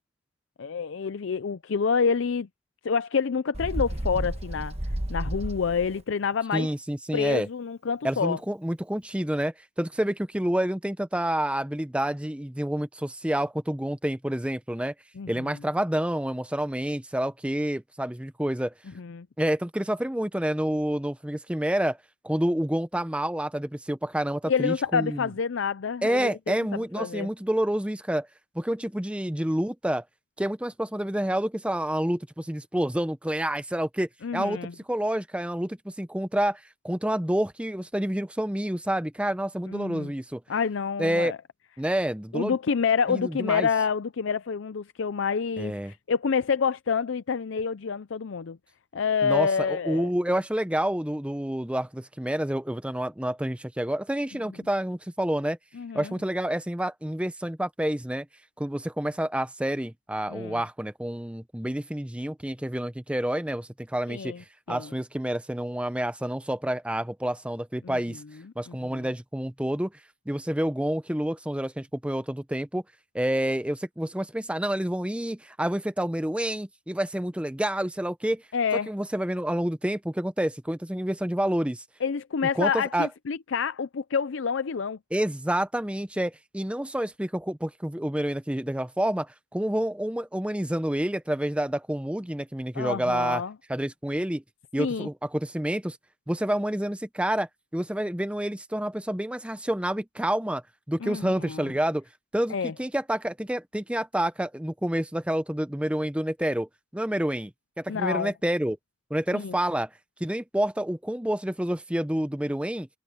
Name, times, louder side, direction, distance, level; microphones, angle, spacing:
voice 1, 0.6-2.5 2.8-4.8 5.1-6.7 7.1-8.4 15.2-15.5 19.0-19.3 24.5-26.6 27.0-27.3 34.2-34.7 39.7-40.1 40.5-41.4 42.3-48.6 48.9-50.1 54.5-54.6 55.7-56.1 60.3-60.6 64.1-64.9 67.8-68.2 68.7-69.1 78.5-78.9 82.0-85.0 92.8-93.5 94.8-95.1 101.0-101.7 102.5-102.7 107.9-108.3 109.3-109.6, left 6 dB, 60° left, 0.5 m, -28 dB
Bird, 3.5-6.0, right 1 dB, 30° right, 1.2 m, -31 dB
voice 2, 6.5-7.5 8.0-14.9 15.3-18.7 19.4-22.0 22.2-25.3 26.0-28.3 28.6-30.0 30.4-34.6 34.9-40.4 41.0-41.3 41.8-42.6 43.1-43.7 45.6-45.9 49.2-55.6 55.9-58.3 58.6-68.2 68.6-69.9 70.3-72.8 73.1-78.4 78.7-81.8 82.5-83.1 85.1-93.4 93.7-94.4 94.7-96.0 96.3-102.0 102.3-107.5 107.8-108.8 109.1-109.9 110.2-112.9, right 1 dB, 5° right, 0.6 m, -28 dB
head